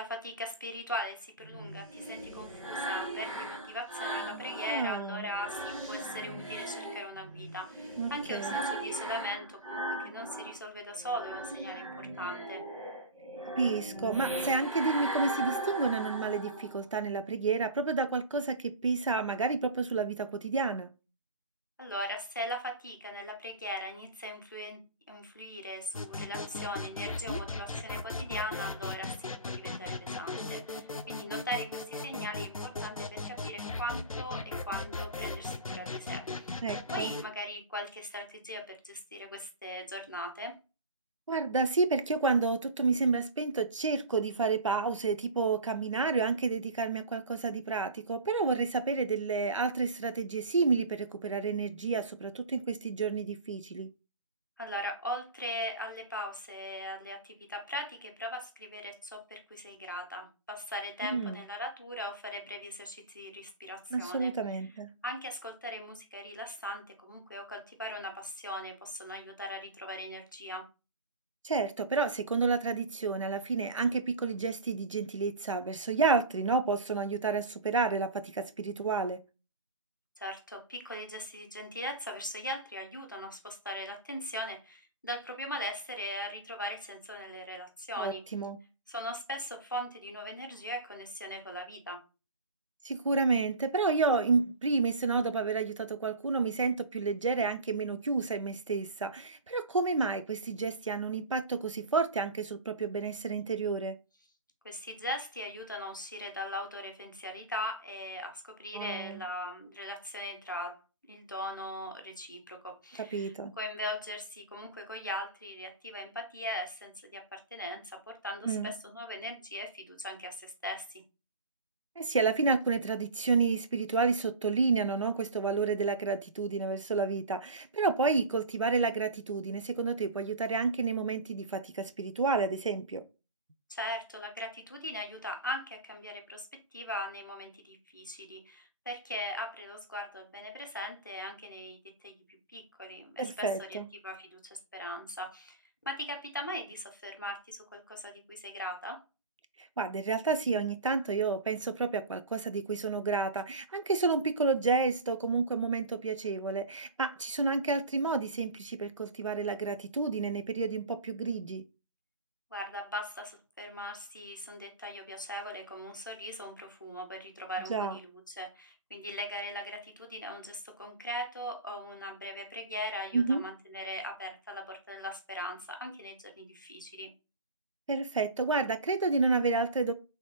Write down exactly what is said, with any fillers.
La fatica spirituale si prolunga, ti senti confusa, perdi motivazione alla preghiera, Oh, allora sì, può essere utile cercare una guida. Anche un ok. senso di isolamento, comunque, che non si risolve da solo, è un segnale importante. Capisco, ma sai anche dirmi come si distingue una normale difficoltà nella preghiera proprio da qualcosa che pesa magari proprio sulla vita quotidiana? Allora, se la fatica nella preghiera inizia a influen- a influire su relazioni, energia o motivazione quotidiana, allora sì, può diventare pesante. Quindi notare questi segnali è importante per capire quanto e quando prendersi cura di sé. Ecco. Poi magari qualche strategia per gestire queste giornate? Guarda, sì, perché io quando tutto mi sembra spento cerco di fare pause, tipo camminare o anche dedicarmi a qualcosa di pratico, però vorrei sapere delle altre strategie simili per recuperare energia, soprattutto in questi giorni difficili. Allora, oltre alle pause e alle attività pratiche, prova a scrivere ciò per cui sei grata, passare tempo Mm, nella natura o fare brevi esercizi di respirazione. assolutamente. Anche ascoltare musica rilassante comunque o coltivare una passione possono aiutare a ritrovare energia. Certo, però secondo la tradizione, alla fine anche piccoli gesti di gentilezza verso gli altri, no, possono aiutare a superare la fatica spirituale. Certo, piccoli gesti di gentilezza verso gli altri aiutano a spostare l'attenzione dal proprio malessere e a ritrovare senso nelle relazioni. Ottimo. Sono spesso fonte di nuova energia e connessione con la vita. Sicuramente, però io in primis, no, dopo aver aiutato qualcuno mi sento più leggera e anche meno chiusa in me stessa. Però come mai questi gesti hanno un impatto così forte anche sul proprio benessere interiore? Questi gesti aiutano a uscire dall'autoreferenzialità e a scoprire Oh, la mm, relazione tra il dono reciproco. capito. Coinvolgersi comunque con gli altri riattiva empatia e senso di appartenenza, portando Mm. spesso nuove energie e fiducia anche a se stessi. Eh sì, alla fine alcune tradizioni spirituali sottolineano, no, questo valore della gratitudine verso la vita, però poi coltivare la gratitudine, secondo te, può aiutare anche nei momenti di fatica spirituale, ad esempio? Certo, la gratitudine aiuta anche a cambiare prospettiva nei momenti difficili, perché apre lo sguardo al bene presente anche nei dettagli più piccoli e spesso Perfetto. riattiva fiducia e speranza. Ma ti capita mai di soffermarti su qualcosa di cui sei grata? Guarda, in realtà sì, ogni tanto io penso proprio a qualcosa di cui sono grata, anche solo un piccolo gesto, comunque un momento piacevole, ma ci sono anche altri modi semplici per coltivare la gratitudine nei periodi un po' più grigi. Guarda, basta soffermarsi su un dettaglio piacevole come un sorriso o un profumo per ritrovare un po' di Già, luce. Quindi legare la gratitudine a un gesto concreto o una breve preghiera aiuta a mhm. mantenere aperta la porta della speranza anche nei giorni difficili. Perfetto, guarda, credo di non avere altre domande.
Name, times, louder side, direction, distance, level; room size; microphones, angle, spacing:
voice 1, 0.0-12.6 21.8-24.8 25.1-36.6 36.9-40.6 54.6-64.3 65.0-70.7 80.2-88.2 88.9-92.0 104.6-110.8 111.1-118.0 118.2-121.0 133.7-136.5 136.7-141.8 142.0-142.1 142.5-145.6 145.9-149.0 162.5-177.1, left 1 dB, 35° left, 0.6 m, -39 dB
sound 1, 1.4-4.8 5.2-10.6 11.0-16.8, right 1 dB, 85° right, 1.1 m, -38 dB
voice 2, 4.7-5.3 8.0-8.6 13.6-20.9 27.3-27.4 36.6-37.1 41.3-53.9 61.1-61.4 63.9-64.9 71.4-79.2 88.0-88.6 92.8-104.0 108.7-109.2 113.0-113.5 118.4-118.7 122.0-133.0 143.2-143.9 149.8-161.6 167.7-168.0 173.1-173.4 177.9-179.9, right 4 dB, 65° right, 0.4 m, -30 dB
sound 2, 25.9-37.3, left 3 dB, 90° left, 0.5 m, -38 dB
3.3 x 2.2 x 2.9 m
figure-of-eight pair, 170°, 17 cm